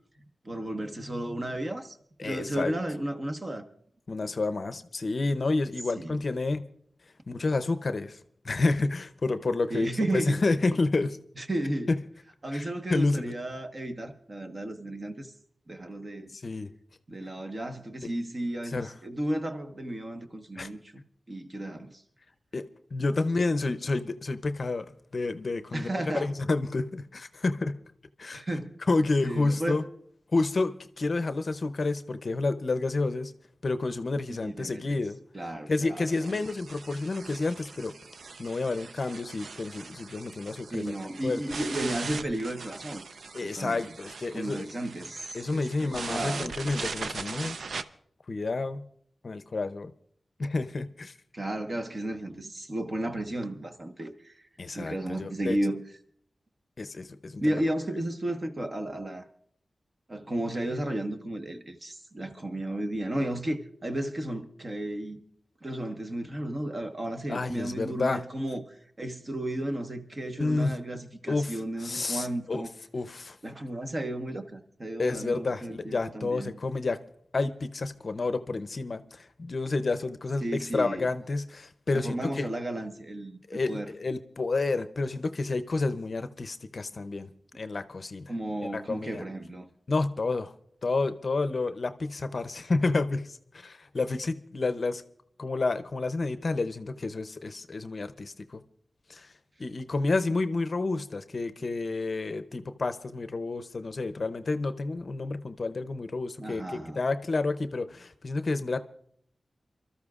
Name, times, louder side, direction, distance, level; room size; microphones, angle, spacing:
voice 1, 0.4-2.0 2.2-3.6 5.9-6.2 9.7-10.4 11.4-11.9 12.4-15.3 15.7-16.3 17.1-21.0 21.3-22.0 25.7-26.3 28.3-28.7 29.2-29.8 34.3-34.8 35.3-36.0 40.7-43.0 43.4-43.8 44.3-46.5 51.3-54.4 54.7-55.8 57.4-59.2 60.1-65.2 65.6-72.7 73.4-76.5 80.4-81.1 81.9-83.9 88.3-89.7 106.4-107.0, right 1 dB, 35° right, 1.1 m, -33 dB
voice 2, 2.2-2.7 4.1-6.7 7.3-8.2 8.4-11.2 11.9-12.0 12.5-13.3 16.3-16.7 18.0-18.1 18.7-18.9 20.6-20.7 22.5-22.6 22.9-24.9 25.1-27.8 28.2-28.4 28.9-29.8 30.3-33.3 33.6-35.2 35.7-37.9 38.4-40.9 41.2-41.4 43.3-44.7 45.3-47.6 48.3-48.8 49.2-49.9 50.4-51.1 54.6-55.6 56.8-57.5 67.3-68.2 70.4-70.8 71.3-72.6 72.9-73.4 75.0-77.0 77.3-82.5 83.5-87.3 87.5-88.3 88.7-89.2 89.9-90.5 90.8-95.0 95.4-98.6 99.1-99.3 99.6-108.8, left 3 dB, 45° left, 0.6 m, -30 dB
sound 1, 36.1-47.8, right 4 dB, 80° right, 0.5 m, -40 dB
28.5 x 13.0 x 2.4 m
wide cardioid pair, 120°, 0 cm